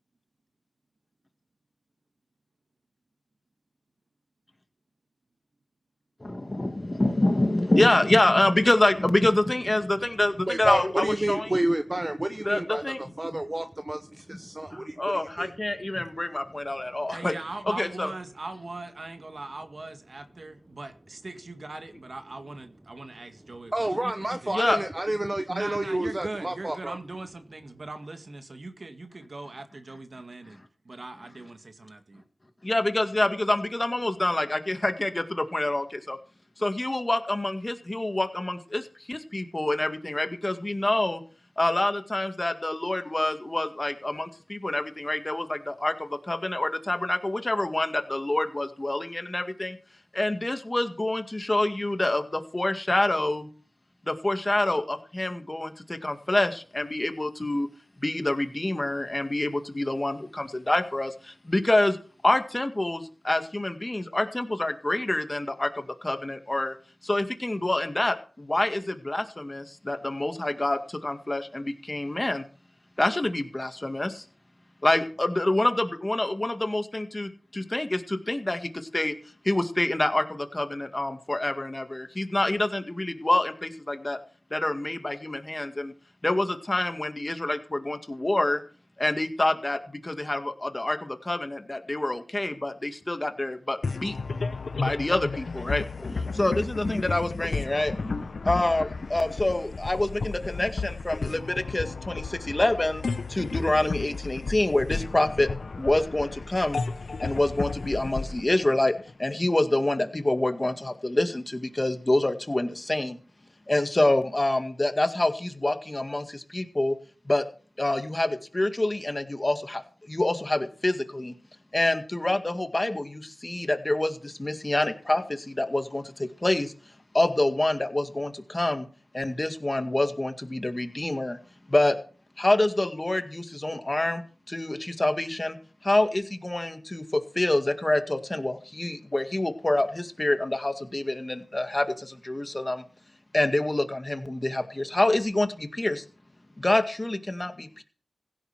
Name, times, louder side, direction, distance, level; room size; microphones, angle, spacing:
voice 1, 6.2-11.5 12.4-13.0 14.7-17.3 17.7-18.1 24.5-24.8 32.6-36.2 36.6-41.2 41.6-49.8 50.1-53.5 54.1-57.7 58.0-62.0 62.2-66.8 67.0-72.4 73.0-74.2 74.8-79.1 79.4-84.2 84.5-85.9 86.2-88.6 89.0-94.2 94.8-103.0 103.3-105.5 105.8-106.8 107.2-108.9 109.2-113.2 113.7-117.0 117.3-117.4 117.8-119.8 120.1-121.3 121.7-126.7 127.1-128.9 129.1-131.4 131.7-132.0 132.4-134.2 134.5-135.6 135.8-142.8 143.3-146.0 146.6-147.8, left 1 dB, 30° left, 2.0 m, -26 dB
voice 2, 10.5-15.5 23.7-27.0, right 1 dB, 25° right, 0.9 m, -30 dB
voice 3, 17.1-24.1 24.4-24.6 25.5-30.6 30.9-32.2, right 2 dB, 55° right, 1.9 m, -40 dB
sound 1, 93.8-109.5, left 4 dB, 75° left, 0.9 m, -33 dB
16.0 x 7.7 x 5.9 m
wide cardioid pair, 60°, 0 cm